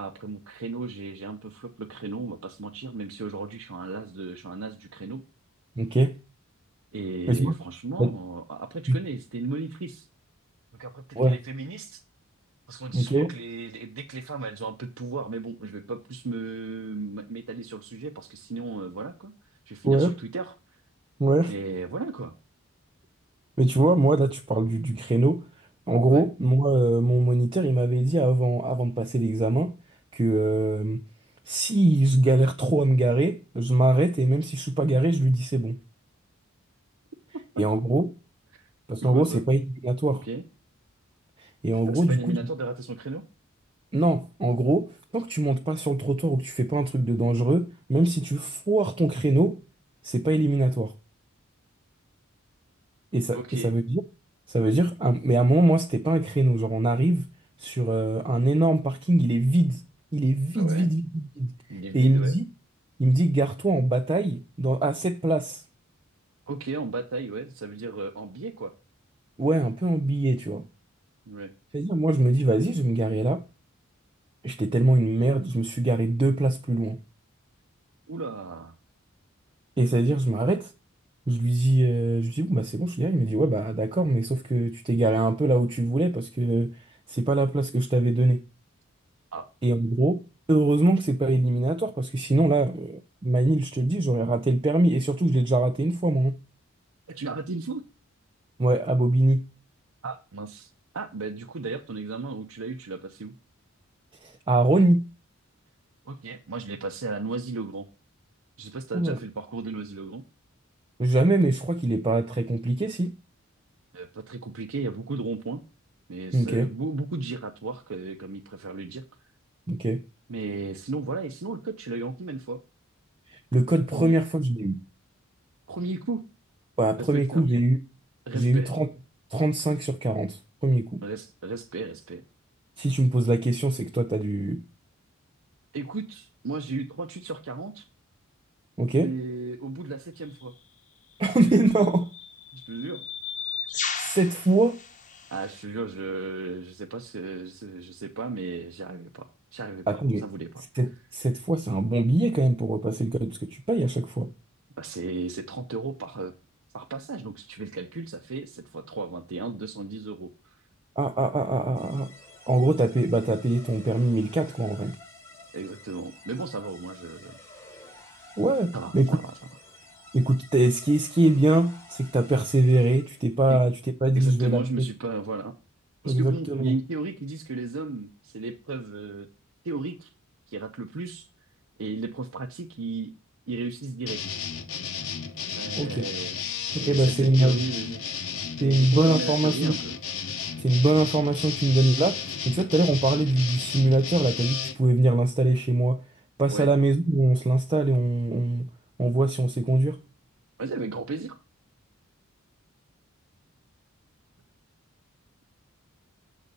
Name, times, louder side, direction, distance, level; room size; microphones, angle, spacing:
voice 1, 0.0-5.2 6.9-10.1 10.8-12.0 12.7-19.3 19.7-20.5 21.5-22.3 26.1-26.3 37.5-37.6 39.0-39.4 40.2-40.4 41.9-43.2 53.3-53.7 60.5-60.9 61.7-62.4 66.5-68.7 71.3-71.5 78.1-78.7 89.3-89.5 97.1-97.8 100.0-103.3 106.1-107.9 108.6-110.2 113.9-115.6 116.1-119.0 120.3-122.6 123.9-124.2 125.7-126.2 126.9-127.4 128.3-128.7 131.0-132.2 135.7-137.9 139.0-140.5 142.5-143.0 145.3-150.5 154.8-156.3 156.7-160.6 165.5-167.4 168.7-169.3 173.5-173.6 174.1-175.5 176.0-179.3 179.6-180.1 180.5-181.3 181.8-183.1 183.5-184.4 185.5-186.4 186.7-190.0 196.5-196.7 200.6-201.4, right 3 dB, 80° right, 0.7 m, -34 dB
voice 2, 5.8-6.1 7.3-7.5 8.0-8.1 8.9-9.0 11.2-11.4 12.9-13.3 19.8-20.1 21.2-21.5 23.6-25.4 25.9-29.7 30.1-31.0 31.5-35.8 37.6-38.1 38.9-40.3 41.4-42.4 43.9-49.6 50.0-50.9 53.1-54.0 54.5-57.3 57.6-59.8 60.1-61.5 61.9-62.4 63.0-65.6 69.4-70.6 71.7-73.4 74.4-77.0 79.8-80.7 81.3-86.7 87.1-88.4 89.6-90.2 90.5-96.4 98.6-99.4 104.2-105.0 108.9-109.2 111.0-113.1 116.3-116.7 119.7-120.0 123.3-124.8 126.8-127.8 128.3-128.9 129.3-131.0 132.8-134.6 138.8-139.1 141.2-142.1 144.0-144.8 149.9-150.2 150.7-154.3 161.0-162.1 162.5-165.0 168.4-169.2 170.1-174.9 176.0-176.8 185.7-186.1 186.7-187.6 188.6-189.7 190.6-196.0 196.4-198.7 199.0-200.0, right 2 dB, 25° right, 0.4 m, -23 dB
sound 1, 140.2-140.4 141.4-145.6, left 6 dB, 35° left, 0.9 m, -35 dB
sound 2, 161.7-173.4, left 2 dB, 10° left, 1.1 m, -50 dB
sound 3, 184.1-194.7, left 7 dB, 80° left, 1.1 m, -33 dB
7.3 x 4.1 x 6.7 m
head